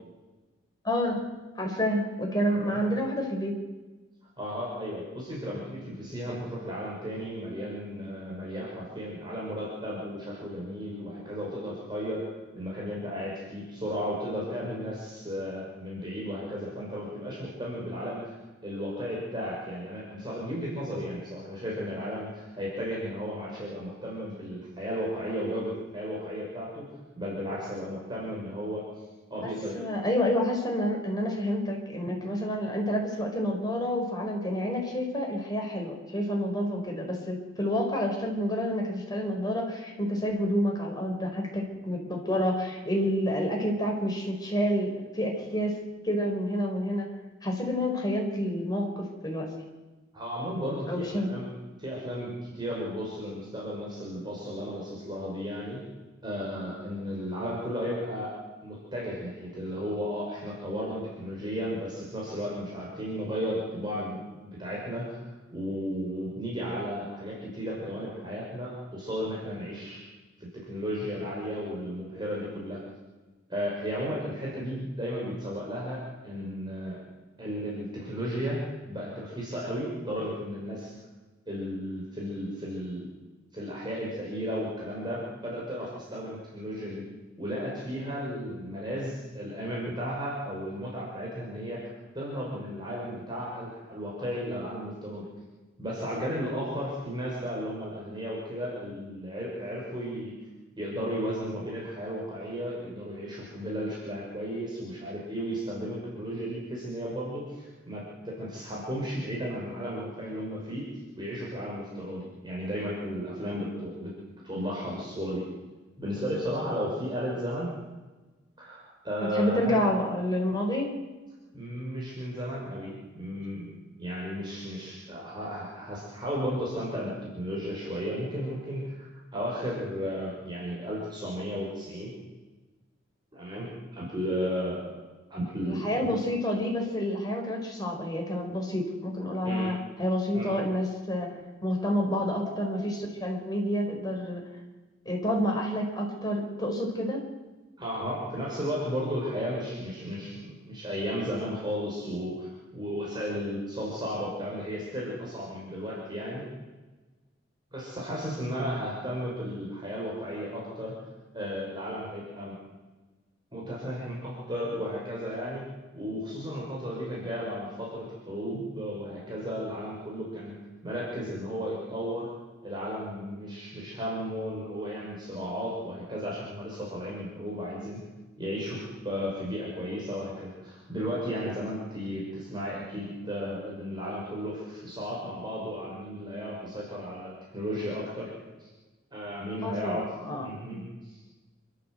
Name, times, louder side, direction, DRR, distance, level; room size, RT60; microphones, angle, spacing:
voice 1, 0.8-1.3 1.6-3.5 29.4-45.8 46.0-47.1 47.4-49.5 50.9-51.3 119.3-120.9 135.7-144.4 145.1-147.2 189.6-190.8, equal, 20° left, 1 dB, 5.2 m, -29 dB
voice 2, 4.4-18.3 18.6-26.9 27.2-28.9 29.3-29.9 50.1-51.5 51.8-55.8 56.2-65.2 65.5-70.0 70.5-72.8 73.5-77.0 77.4-80.9 81.5-83.1 83.5-87.1 87.4-95.3 95.8-100.3 100.8-110.9 111.2-114.2 114.4-115.4 116.0-117.7 118.6-119.8 121.5-123.7 124.0-132.1 133.3-135.0 135.3-136.2 139.4-139.7 140.3-140.5 142.3-142.7 147.8-156.4 157.7-160.9 161.3-162.6 163.5-165.7 165.9-170.5 170.8-172.3 172.6-178.0 178.4-188.3 188.6-188.7 189.1-190.0 190.4-191.2, equal, 25° right, -4 dB, 6.0 m, -34 dB
28.0 x 14.0 x 8.1 m, 1.2 s
head